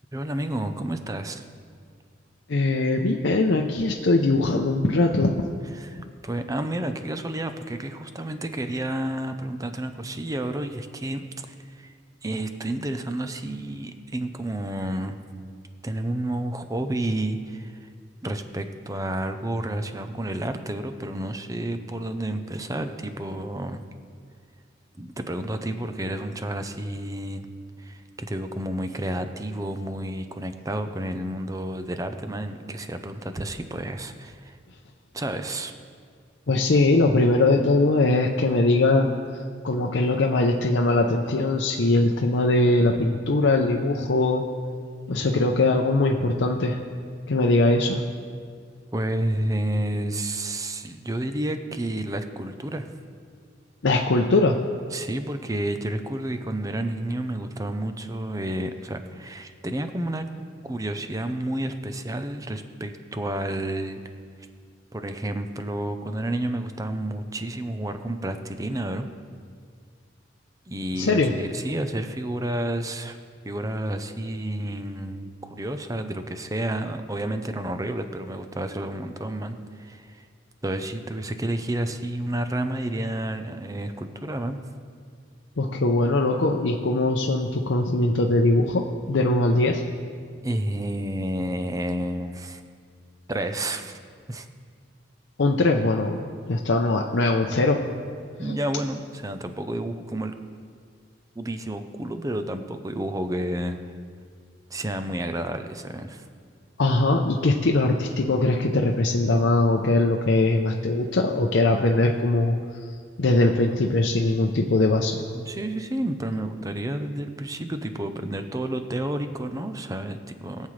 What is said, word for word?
Hola amigo, ¿cómo estás? Eh, bien, aquí estoy dibujando un rato. Pues, ah, mira, qué casualidad, porque que justamente quería preguntarte una cosilla, bro, y es que eh, estoy interesando así en como tener un nuevo hobby respecto a algo relacionado con el arte, bro, pero no sé por dónde empezar, tipo, te pregunto a ti porque eres un chaval así que te veo como muy creativo, muy conectado con el mundo del arte, man, y quisiera preguntarte así, pues, ¿sabes? Pues sí, lo primero de todo es que me digan como qué es lo que más te llama la atención, si el tema de la pintura, el dibujo, o sea, creo que es algo muy importante que me diga eso. Pues yo diría que la escultura. La escultura. Sí, porque yo recuerdo que cuando era niño me gustaba mucho, eh, o sea, tenía como una curiosidad muy especial respecto al, por ejemplo, cuando era niño me gustaba muchísimo jugar con plastilina, ¿verdad? ¿En Y serio? hacer, sí, hacer figuras, figuras así curiosas, de lo que sea. Obviamente eran horribles, pero me gustaba hacerlo un montón, man. Entonces, si tuviese que elegir así una rama, diría eh, escultura, man. Pues qué bueno, loco. ¿Y cómo son tus conocimientos de dibujo? Del uno al diez. Eh, tres. Un tres, bueno, ya está, no, no es un cero. Ya bueno, o sea, tampoco dibujo como el putísimo culo, pero tampoco dibujo que sea muy agradable, ¿sabes? Ajá, ¿y qué estilo artístico crees que te representa más o qué es lo que más te gusta o quieres aprender como desde el principio sin ningún tipo de base? Sí, sí, sí, pero me gustaría desde el principio, tipo, aprender todo lo teórico, ¿no? ¿Sabes? Tipo,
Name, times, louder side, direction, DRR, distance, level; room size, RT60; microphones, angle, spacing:
voice 1, 0.1-1.4 5.8-11.9 12.2-15.2 15.8-17.9 18.2-23.8 25.0-27.5 27.8-34.6 35.1-35.7 48.9-52.9 54.9-60.3 60.6-64.0 64.9-69.1 70.7-73.2 73.4-80.3 80.6-84.6 90.4-92.6 93.3-94.0 94.3-94.5 98.4-100.3 101.4-103.9 104.7-106.3 115.3-120.7, right 1 dB, 20° right, 8 dB, 0.6 m, -30 dB
voice 2, 2.5-5.3 36.5-39.1 39.6-44.4 45.1-46.8 47.3-48.0 53.8-54.6 71.0-71.3 85.6-89.8 95.4-96.2 96.5-97.8 98.4-98.5 106.8-112.6 113.2-115.2, left 2 dB, 70° left, 2 dB, 0.6 m, -21 dB
21.5 x 7.4 x 3.2 m, 2.1 s
head